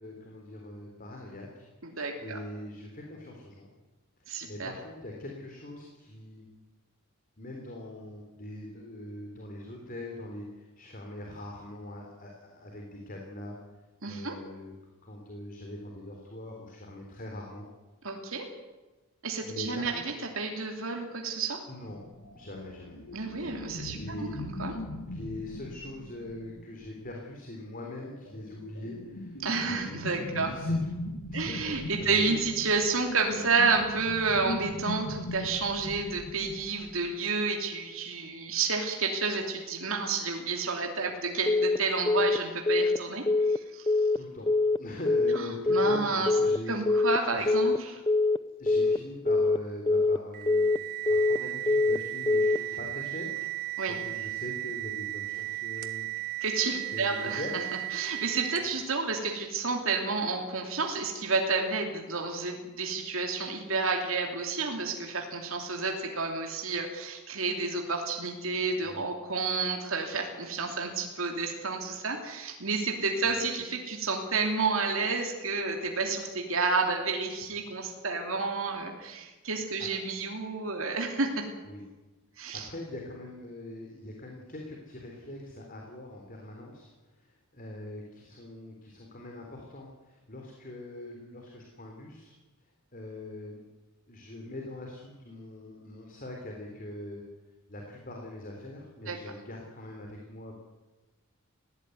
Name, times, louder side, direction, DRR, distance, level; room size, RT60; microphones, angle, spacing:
voice 1, 0.0-3.7 4.2-6.5 7.4-13.6 14.0-14.7 15.0-17.7 19.4-20.0 21.7-22.0 22.3-23.0 23.4-24.6 25.1-30.9 31.2-32.4 44.1-44.5 44.8-47.5 48.6-50.8 51.1-56.1 56.9-57.6 68.8-69.1 73.3-73.4 81.6-81.8 82.5-92.3 92.9-93.6 94.1-97.2 97.7-100.5, left 1 dB, 40° left, 0 dB, 3.6 m, -42 dB
voice 2, 1.8-2.4 4.3-4.7 14.0-14.4 18.0-18.5 19.2-21.6 23.1-24.7 29.4-30.5 31.3-43.9 45.3-46.3 46.7-48.0 53.8-54.0 56.4-57.6 57.9-81.5 82.4-82.7 99.1-99.2, right 4 dB, 65° right, 2 dB, 2.9 m, -30 dB
sound 1, 21.9-27.1 28.0-37.3, left 1 dB, 80° left, 2.4 m, -39 dB
Telephone, 41.5-41.8 42.1-42.4 42.7-43.0 43.3-43.6 43.9-44.2 44.5-44.8 45.1-45.4 45.7-46.0 46.3-46.6 46.9-47.2 47.5-47.8 48.1-48.4 48.7-49.0 49.3-49.6 49.9-50.2 50.5-50.8 51.1-51.4 51.7-52.0 52.3-52.6, left 3 dB, 20° left, 0.6 m, -23 dB
sound 2, 50.3-58.9, right 19 dB, 40° right, 1.6 m, -35 dB
19.5 x 17.0 x 9.6 m, 1.2 s
head